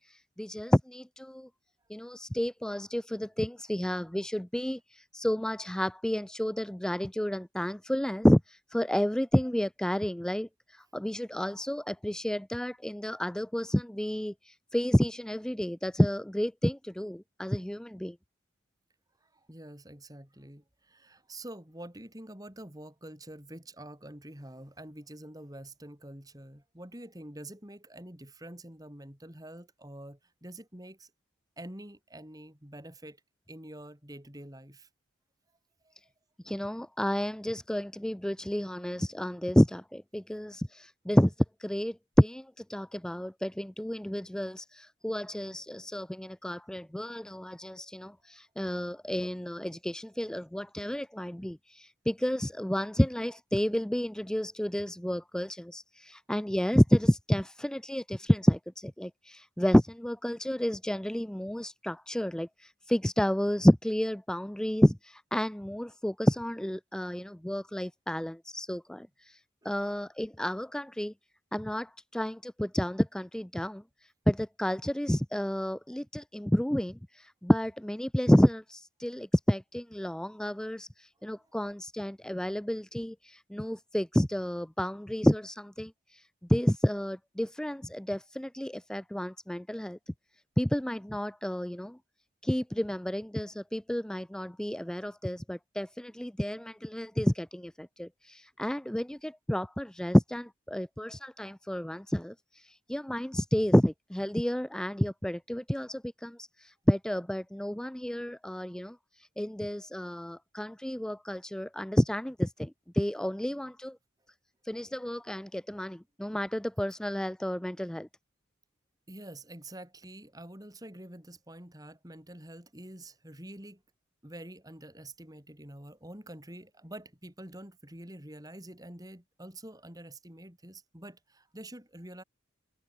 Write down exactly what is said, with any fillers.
We just need to, you know, stay positive for the things we have. We should be so much happy and show that gratitude and thankfulness for everything we are carrying. Like, uh, we should also appreciate that in the other person we face each and every day. That's a great thing to do as a human being. Yes, exactly. So, what do you think about the work culture which our country have and which is in the Western culture? What do you think? Does it make any difference in the mental health, or does it makes any any benefit in your day-to-day life? You know, I am just going to be brutally honest on this topic because this is a great thing to talk about between two individuals who are just uh, serving in a corporate world, who are just, you know, uh, in uh, education field or whatever it might be. Because once in life, they will be introduced to this work cultures. And yes, there is definitely a difference, I could say. Like, Western work culture is generally more structured, like fixed hours, clear boundaries, and more focus on uh, you know, work life balance, so called. Uh, in our country, I'm not trying to put down the country down, but the culture is uh, little improving. But many places are still expecting long hours, you know, constant availability, no fixed uh, boundaries or something. This uh, difference definitely affect one's mental health. People might not uh, you know, keep remembering this, or people might not be aware of this, but definitely their mental health is getting affected. And when you get proper rest and uh, personal time for oneself, your mind stays like healthier and your productivity also becomes better. But no one here, or you know, in this uh, country work culture understanding this thing. They only want to finish the work and get the money, no matter the personal health or mental health. Yes, exactly. I would also agree with this point that mental health is really very underestimated in our own country, but people don't really realize it and they also underestimate this, but they should realize.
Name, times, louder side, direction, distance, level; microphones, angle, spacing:
voice 1, 0.0-1.5 1.9-18.2 36.4-41.3 41.6-71.1 71.5-90.1 90.6-92.0 92.4-114.0 114.6-118.1, equal, 5° left, 0.3 m, -30 dB
voice 2, 19.2-31.1 31.6-33.2 33.5-34.9 35.8-35.9 69.6-69.7 119.1-123.8 124.2-132.2, right 1 dB, 20° right, 3.8 m, -47 dB
head